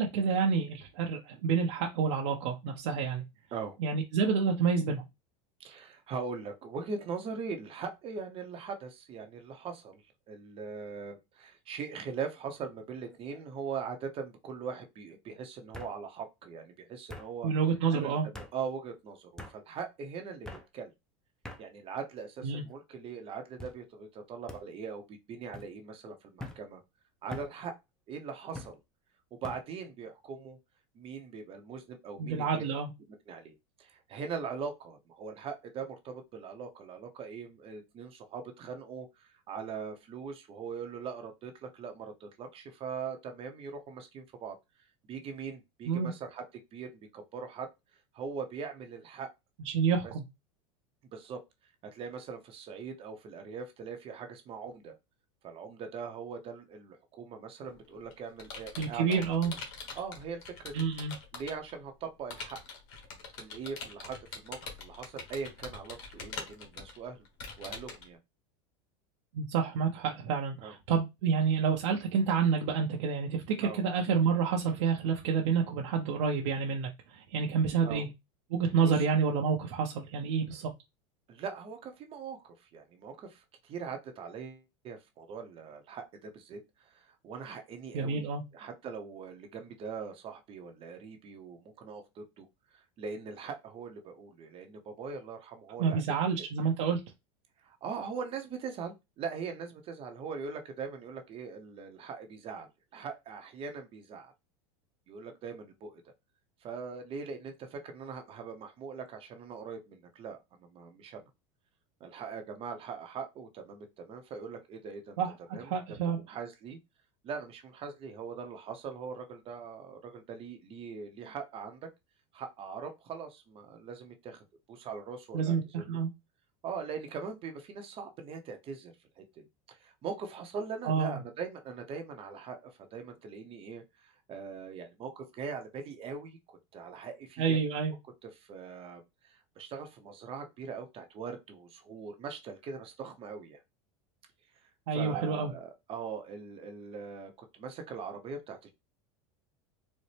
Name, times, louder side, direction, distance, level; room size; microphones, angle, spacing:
voice 1, 0.0-3.2 3.8-5.0 17.4-18.3 22.4-22.6 32.2-32.9 45.9-46.1 49.7-50.2 58.8-59.5 60.7-61.1 69.3-78.1 78.5-80.7 87.9-88.4 95.8-97.0 115.2-115.3 115.6-116.2 125.3-126.1 130.9-131.2 137.4-137.9 144.9-145.5, right 6 dB, 75° right, 0.7 m, -29 dB
voice 2, 5.6-10.0 10.3-17.5 17.9-20.5 20.7-20.9 21.6-26.8 27.2-27.8 28.1-28.8 29.3-30.6 30.9-32.6 33.1-44.6 45.1-47.7 48.1-49.3 51.1-54.9 55.4-59.3 59.9-60.8 61.3-62.6 63.3-67.3 67.6-68.2 70.6-70.7 73.6-73.8 77.8-78.0 78.8-79.1 81.3-88.3 88.5-96.3 97.6-104.3 105.1-106.0 106.6-111.2 112.0-115.2 115.5-116.8 117.2-121.9 122.3-126.0 126.6-137.6 138.2-143.6 144.6-148.7, right 5 dB, 40° right, 0.7 m, -41 dB
sound 1, 12.3-12.7 13.1-13.6 14.7-14.8 15.7-16.0 17.1-17.3 18.3-18.5 19.4-19.6 20.4-20.7 21.4-21.6 22.4-22.8 23.6-23.8 24.5-24.6 25.5-25.7 26.4-26.6 27.3-27.5 28.5-28.7 29.4-29.6, left 2 dB, 5° left, 0.6 m, -44 dB
Computer keyboard, 57.7-61.7 62.3-68.1, left 4 dB, 60° left, 1.3 m, -44 dB
4.1 x 2.1 x 3.2 m
supercardioid pair, 110°, 15 cm